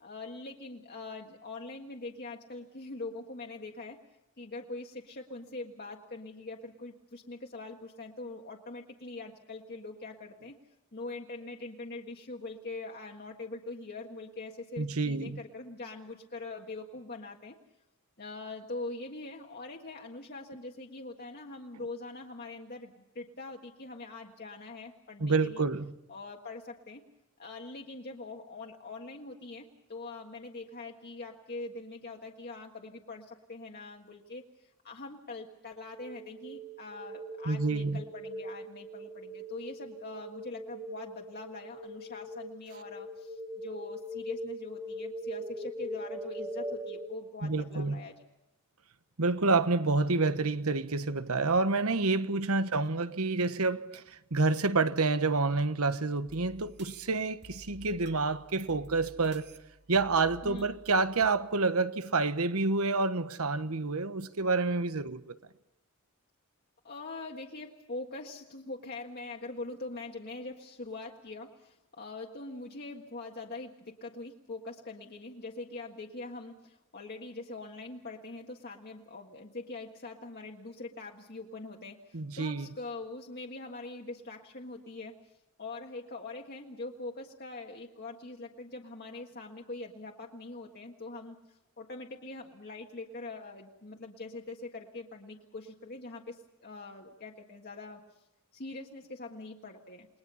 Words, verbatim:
अ, लेकिन अ, ऑनलाइन में देखिए आजकल के लोगों को मैंने देखा है कि अगर कोई शिक्षक उनसे बात करने की या फिर कोई पूछने के सवाल पूछता है तो ऑटोमेटिकली आजकल के लोग क्या करते हैं, नो इंटरनेट इंटरनेट इश्यू बोल के अ, नॉट एबल टू हियर बोल के ऐसे-ऐसे जी। चीज़ें कर कर जानबूझकर बेवकूफ़ बनाते हैं। अ, तो ये भी है और एक है अनुशासन जैसे कि होता है ना हम रोज़ाना हमारे अंदर दृढ़ता होती है कि हमें आज जाना है पढ़ने के लिए बिल्कुल। और पढ़ सकते हैं। अ, लेकिन जब ऑ ऑन ऑनलाइन होती है तो अ, मैंने देखा है कि आपके दिल में क्या होता है कि हाँ, कभी भी पढ़ सकते हैं ना बोल के हम टल टलाते रहते हैं कि अ, आज जी। नहीं कल पढ़ेंगे, आज नहीं कल पढ़ेंगे। तो ये सब अ, मुझे लगता है बहुत बदलाव लाया अनुशासन में और अ, जो सीरियसनेस जो होती है, स शिक्षक के द्वारा जो इज़्ज़त होती है, वो बहुत बदलाव बिल्कुल। लाया। जी। बिल्कुल, आपने बहुत ही बेहतरीन तरीके से बताया और मैं ना ये पूछना चाहूँगा कि जैसे अब घर से पढ़ते हैं जब ऑनलाइन क्लासेस होती हैं, तो उससे किसी के दिमाग के फ़ोकस पर या आदतों पर हुँ। क्या-क्या आपको लगा कि फ़ायदे भी हुए और नुकसान भी हुए? उसके बारे में भी ज़रूर बताएँ। अ, देखिए फ़ोकस तो ख़ैर मैं अगर बोलूँ तो मैं जब मैंने जब शुरुआत किया अ, तो मुझे बहुत ज़्यादा ही दिक्कत हुई फ़ोकस करने के लिए। जैसे कि आप देखिए हम ऑलरेडी जैसे ऑनलाइन पढ़ते हैं तो साथ में अ, जैसे कि एक साथ हमारे दूसरे टैब्स भी ओपन होते हैं। तो जी। आप स्क उसमें भी हमारी डिस्ट्रैक्शन होती है। और एक और एक है जो फ़ोकस का एक और चीज़ लगता है जब हमारे सामने कोई अध्यापक नहीं होते हैं तो हम ऑटोमेटिकली हम लाइट लेकर अ, मतलब जैसे-तैसे करके पढ़ने की कोशिश करते हैं, जहाँ पे स अ, क्या कहते हैं, ज़्यादा सीरियसनेस के साथ नहीं पढ़ते हैं।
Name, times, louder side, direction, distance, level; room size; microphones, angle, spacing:
voice 1, 0.0-4.0 4.4-10.6 10.9-17.6 18.2-25.6 26.1-27.0 27.4-48.1 60.4-60.7 65.0-65.2 66.8-85.3 85.6-98.2 98.5-100.1, left 3 dB, 45° left, 1.7 m, -43 dB
voice 2, 14.8-15.4 25.2-25.9 37.4-38.0 47.4-48.0 49.2-59.5 59.9-65.4 82.1-82.7, right 3 dB, 75° right, 1.2 m, -28 dB
sound 1, 35.9-47.1, right 1 dB, 5° right, 2.4 m, -41 dB
sound 2, 56.3-61.3, right 1 dB, 50° right, 2.1 m, -53 dB
29.0 x 21.0 x 5.7 m
head